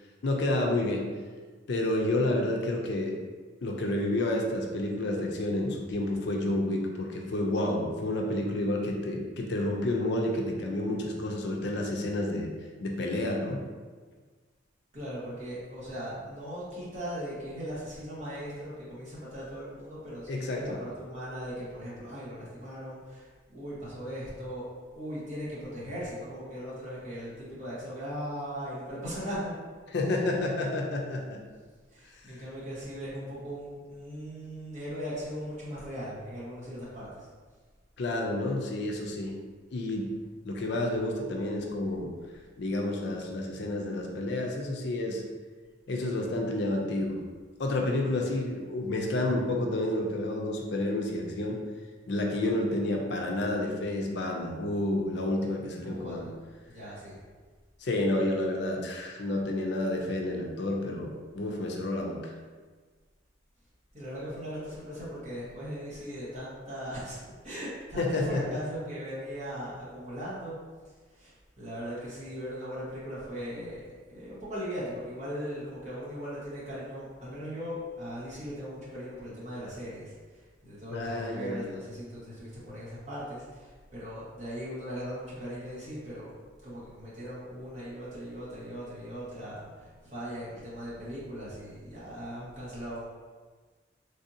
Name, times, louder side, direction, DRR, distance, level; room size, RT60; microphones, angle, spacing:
voice 1, 0.2-1.1 1.7-3.1 3.6-12.5 12.8-13.6 20.3-20.8 29.9-31.4 38.0-39.3 39.7-40.1 40.5-42.1 42.6-45.2 45.9-47.2 47.6-51.6 52.1-56.3 57.8-62.3 68.0-68.4 80.9-81.8, left 1 dB, 55° left, 1 dB, 0.4 m, -30 dB
voice 2, 14.9-24.7 24.9-29.5 30.2-30.5 31.9-37.3 52.3-52.5 55.8-56.3 56.7-57.2 63.9-70.5 71.1-73.8 74.1-86.3 86.6-93.1, equal, 35° right, -9 dB, 1.2 m, -39 dB
3.4 x 2.6 x 2.6 m, 1.4 s
head